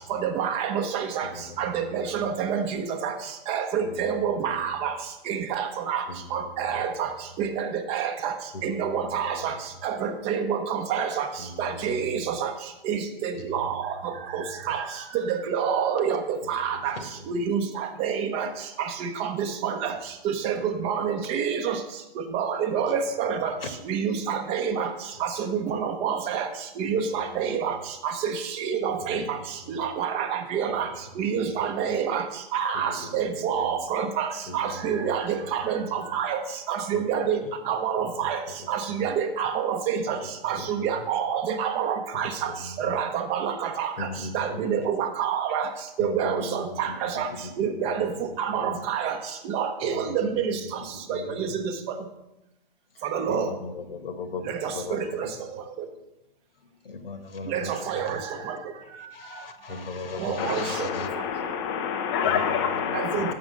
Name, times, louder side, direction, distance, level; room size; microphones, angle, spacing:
voice 1, 0.1-1.3 1.6-3.1 3.5-4.9 5.3-6.0 6.3-7.1 7.4-8.3 8.6-9.5 9.8-11.3 11.6-12.5 12.9-13.7 14.3-14.8 15.3-16.2 16.5-16.9 17.3-18.5 18.8-19.3 19.6-19.9 20.4-21.8 22.3-23.5 23.9-24.9 25.2-26.4 26.8-27.8 28.0-28.3 28.7-29.2 29.7-30.9 31.2-32.2 32.5-36.4 36.7-37.4 37.7-38.4 38.7-40.2 40.4-42.5 42.8-43.9 44.3-45.7 46.0-47.3 47.6-48.1 48.4-49.1 49.5-50.5 51.1-51.5 53.1-53.5 54.6-55.3 57.5-58.2 60.2-60.6 62.9-63.0, right 7 dB, 20° right, 0.7 m, -27 dB
voice 2, 1.2-2.1 3.8-4.9 6.1-6.8 8.5-9.6 11.4-12.3 13.3-13.8 16.4-17.3 19.1-19.2 19.9-20.0 23.6-23.8 25.1-25.2 26.8-27.3 28.7-29.9 30.7-31.0 32.7-33.8 34.4-36.1 36.9-37.0 37.4-37.5 38.0-39.1 40.0-40.2 40.5-41.1 42.1-42.9 44.0-44.7 46.0-48.2 48.6-48.9 49.9-51.6 52.9-55.3 56.5-58.2 58.8-61.1 62.3-62.4 63.1-63.3, left 3 dB, 70° left, 1.4 m, -40 dB
voice 3, 60.4-63.3, left 7 dB, 30° left, 0.4 m, -27 dB
7.0 x 6.0 x 6.5 m
hypercardioid pair, 130°, 29 cm